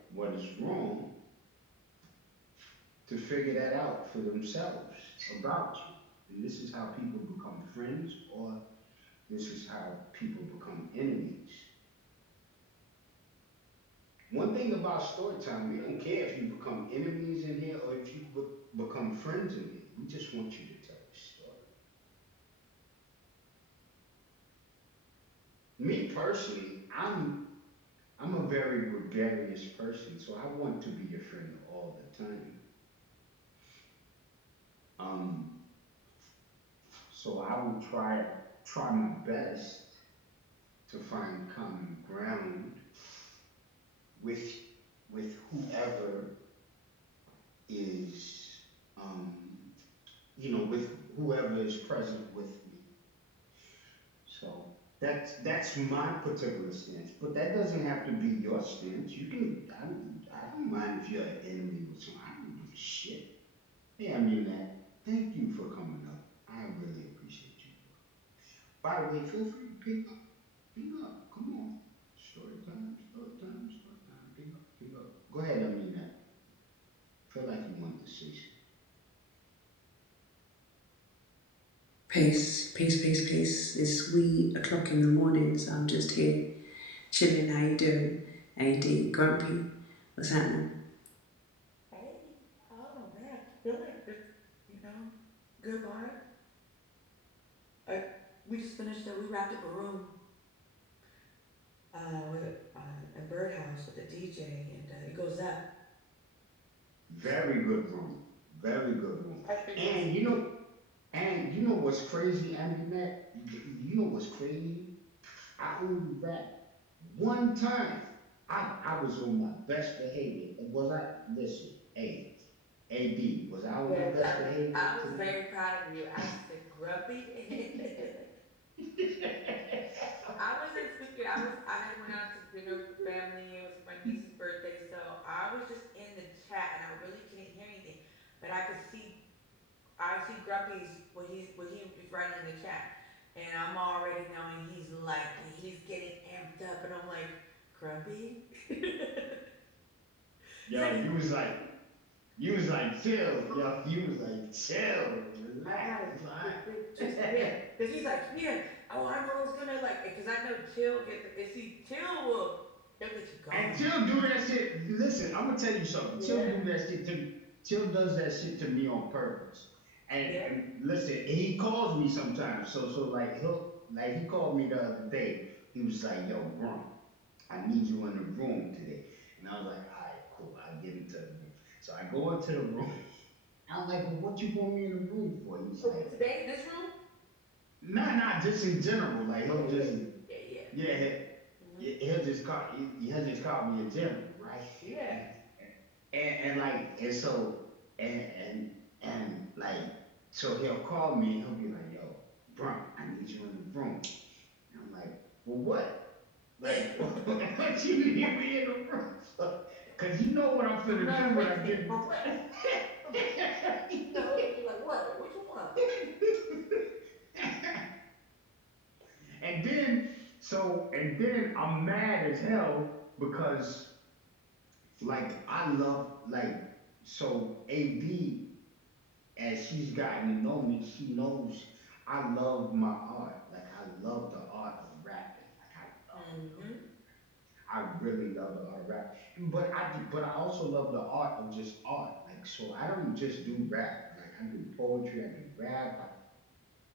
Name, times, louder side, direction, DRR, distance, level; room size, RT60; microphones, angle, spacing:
voice 1, 0.1-1.1 2.6-2.7 3.1-5.9 6.3-8.6 9.3-11.6 14.3-18.5 18.7-21.6 25.8-27.3 28.2-32.6 33.6-33.8 35.0-35.5 36.9-38.3 38.7-40.0 40.9-43.4 44.2-44.6 45.1-46.3 47.7-48.6 49.0-49.7 50.4-52.8 53.6-53.9 54.3-54.6 55.0-63.2 64.0-64.7 65.0-66.2 66.5-67.7 68.4-68.6 68.8-70.1 70.8-71.7 72.2-76.1 77.3-78.4 107.1-108.2 108.5-109.4 109.8-110.4 111.1-114.9 115.2-116.4 117.0-118.1 118.5-122.2 122.9-125.3 126.2-126.3 128.8-130.3 132.7-133.1 134.0-134.1 150.7-151.5 152.4-156.6 157.0-157.3 163.5-167.2 167.6-173.6 173.9-175.3 175.7-176.8 177.5-183.2 183.7-186.0 187.8-190.0 190.7-191.1 191.8-195.2 195.6-195.7 196.1-197.5 198.0-198.6 199.0-199.9 200.3-202.1 202.5-204.0 204.3-204.4 204.7-205.1 205.5-205.9 206.6-211.9 212.5-212.9 213.1-214.0 215.8-217.8 219.2-222.8 223.2-223.8 225.0-226.6 227.0-228.4 229.4-236.3 237.7-246.1, right 2 dB, 60° right, -2 dB, 0.6 m, -35 dB
voice 2, 82.1-88.1 88.6-89.6 90.2-90.7, equal, 70° left, 1 dB, 0.6 m, -28 dB
voice 3, 91.9-92.3 92.7-93.4 93.6-94.2 94.7-95.1 95.6-96.1 97.9-98.0 98.5-100.1 101.9-105.6 107.2-107.5 109.5-110.0 123.8-128.2 130.4-139.1 140.0-147.3 147.7-149.1 150.4-151.2 155.6-156.1 156.4-157.5 157.8-162.5 163.0-163.8 166.2-166.6 170.2-170.5 185.8-186.9 189.6-190.0 190.3-191.1 191.6-191.9 194.8-195.2 204.9-205.0 206.6-206.9 207.3-207.4 210.9-212.3 213.0-213.2 214.1-215.7 236.1-236.8, equal, 15° left, -5 dB, 0.4 m, -39 dB
3.2 x 2.9 x 2.4 m, 0.89 s
head